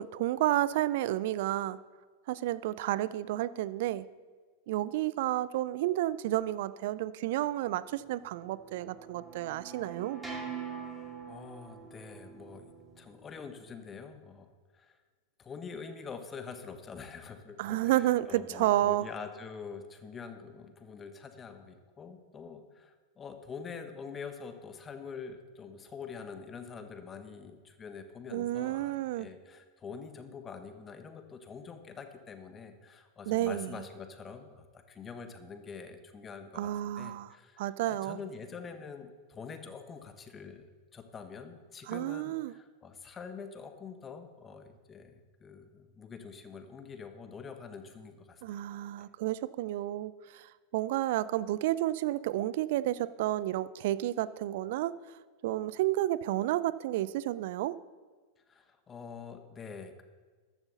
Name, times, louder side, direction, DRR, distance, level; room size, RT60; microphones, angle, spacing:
voice 1, 0.0-1.8 2.3-4.1 4.7-10.2 17.6-19.1 28.3-29.3 33.3-33.7 36.6-37.3 37.6-38.2 41.9-42.5 48.4-54.9 55.4-57.7, right 14 dB, 55° right, 17 dB, 0.5 m, -31 dB
sound 1, 8.0-13.7, right 6 dB, 10° right, 2.8 m, -45 dB
voice 2, 11.3-12.7 13.0-15.0 15.4-36.7 37.0-48.4 58.5-60.0, left 5 dB, 25° left, 7 dB, 1.4 m, -45 dB
14.0 x 10.5 x 4.1 m, 1.5 s
figure-of-eight pair, 90°, 0 cm